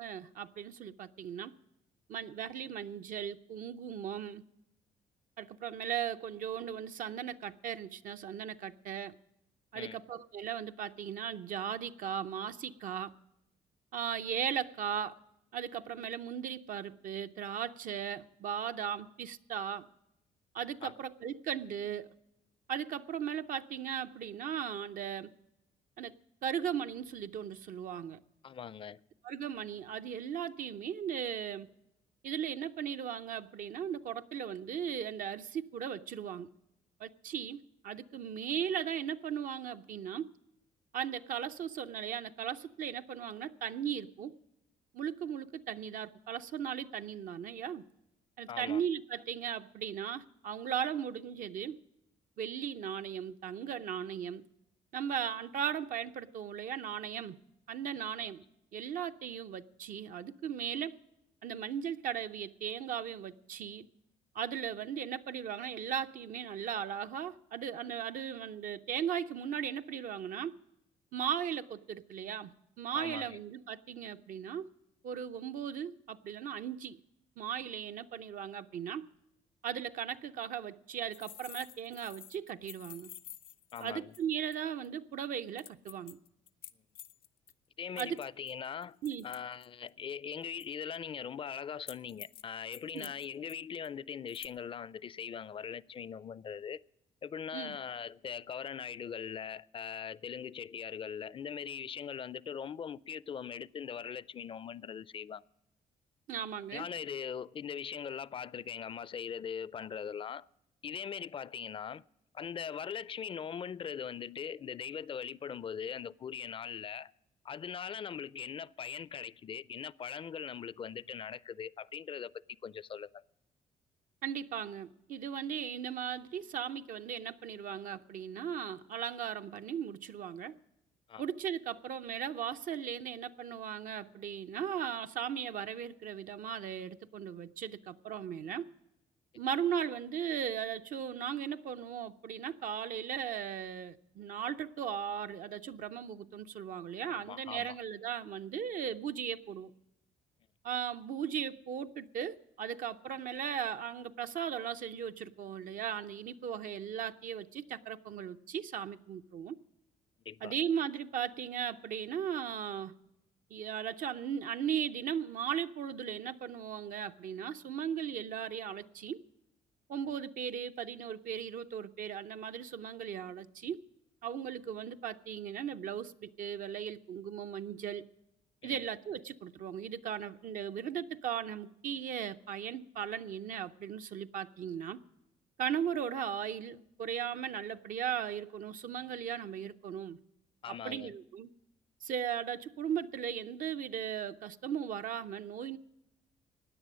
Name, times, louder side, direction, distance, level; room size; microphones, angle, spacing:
voice 1, 0.0-1.5 2.1-4.4 5.4-9.2 9.7-13.1 13.9-15.1 15.5-19.9 20.5-22.1 22.7-25.3 26.0-26.1 26.4-28.2 29.2-31.7 32.2-36.5 37.0-40.3 40.9-44.3 44.9-47.8 48.4-51.8 52.4-54.4 54.9-57.4 57.7-58.4 58.7-61.0 61.4-63.9 64.3-70.5 71.1-74.7 75.0-77.0 77.4-79.1 79.6-83.1 83.8-86.2 88.0-88.2 89.0-89.3 92.9-93.1 97.5-97.8 106.3-106.9 124.2-130.5 131.2-138.7 139.3-149.7 150.6-159.6 160.4-162.9 163.5-169.2 169.9-173.8 174.2-178.1 178.6-185.0 185.6-190.2 190.7-191.5 192.0-195.8, right 9 dB, 65° right, 0.7 m, -37 dB
voice 2, 28.4-29.0 48.5-48.8 72.9-73.4 83.7-84.1 87.8-89.0 89.2-96.8 97.2-105.4 106.7-110.5 110.8-112.0 112.3-117.1 117.4-122.3 122.6-123.2 131.1-131.2 147.1-147.7 160.3-160.5 178.6-178.8 190.6-191.1, left 7 dB, 35° left, 0.4 m, -41 dB
sound 1, 81.1-84.5 84.8-84.9 85.6-87.5 88.0-89.9 90.6-91.0 91.9-92.4 92.7-93.5 93.8-93.9 94.3-94.5, left 11 dB, 85° left, 0.7 m, -50 dB
16.5 x 9.9 x 6.2 m
cardioid pair, 75°, 15 cm